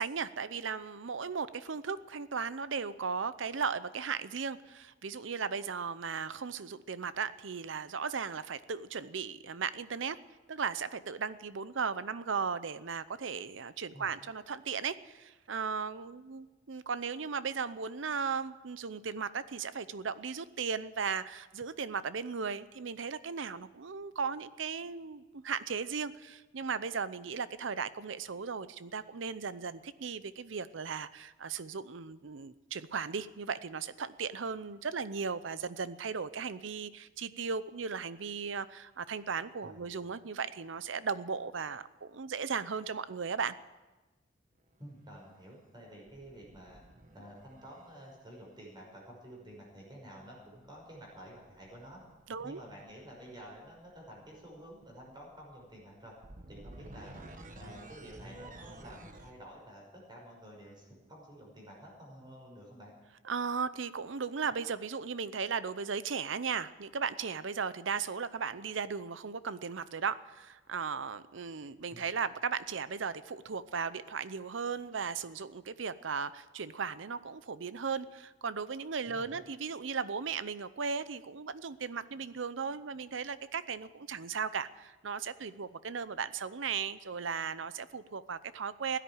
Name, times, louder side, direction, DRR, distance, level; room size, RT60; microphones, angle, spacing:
voice 1, 0.0-10.2 10.5-43.6 52.3-52.6 63.3-89.0, right 5 dB, 75° right, 15 dB, 0.7 m, -36 dB
sound 1, 44.6-44.8 46.1-48.2 50.0-59.3, right 1 dB, 45° right, 1.4 m, -53 dB
voice 2, 44.8-46.8 47.1-52.0 52.3-56.1 56.5-62.9 71.9-72.0 79.1-79.4, equal, 25° right, -2 dB, 5.9 m, -50 dB
16.0 x 10.0 x 9.0 m, 1.1 s
head